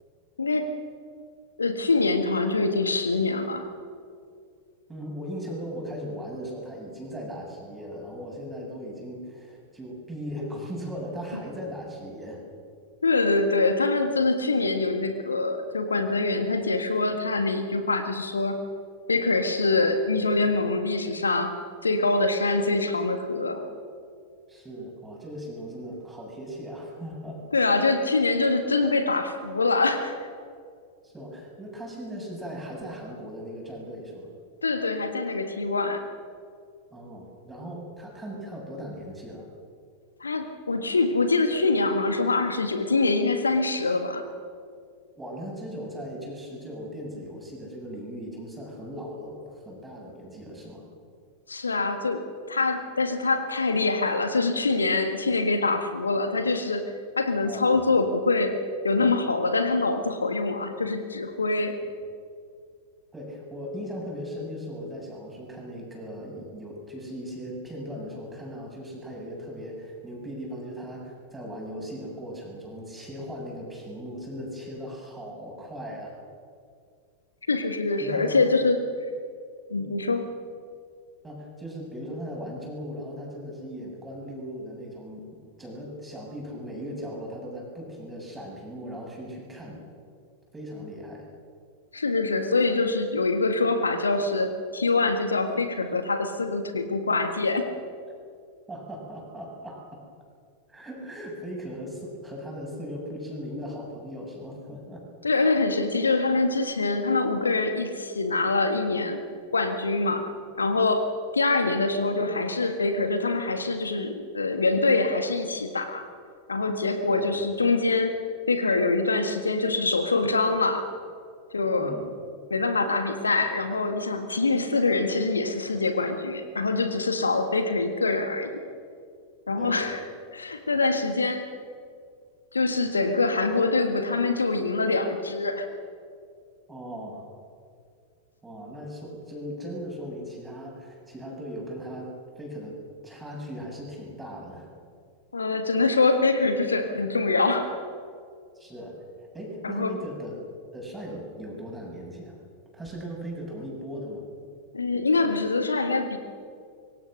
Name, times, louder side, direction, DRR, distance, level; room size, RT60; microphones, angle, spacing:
voice 1, 0.4-0.7 1.6-3.7 13.0-18.6 19.1-23.6 27.5-30.2 34.6-36.0 40.2-44.3 51.5-52.2 52.5-56.8 57.2-58.5 58.8-61.7 77.5-78.8 79.7-80.2 91.9-97.7 105.2-109.2 109.5-110.3 110.6-111.1 111.3-116.1 116.5-118.1 118.5-120.9 121.5-121.9 122.5-128.5 129.5-130.0 130.3-131.4 132.5-135.7 145.3-147.8 149.6-150.0 154.7-156.2, left 3 dB, 75° left, 8 dB, 1.7 m, -24 dB
voice 2, 4.9-12.4 24.5-27.4 31.0-34.3 36.9-39.5 45.2-50.8 57.4-57.8 63.1-76.2 78.0-78.4 79.8-79.9 81.2-85.2 85.6-89.8 90.5-91.3 98.7-100.0 100.7-105.0 117.1-117.3 121.8-122.1 129.6-129.8 136.7-137.2 138.4-144.7 148.5-148.9 149.3-150.4 150.7-152.4 152.7-154.2, equal, 10° right, -1 dB, 7.7 m, -38 dB
26.0 x 22.5 x 6.5 m, 2.2 s
figure-of-eight pair, 90°, 0 cm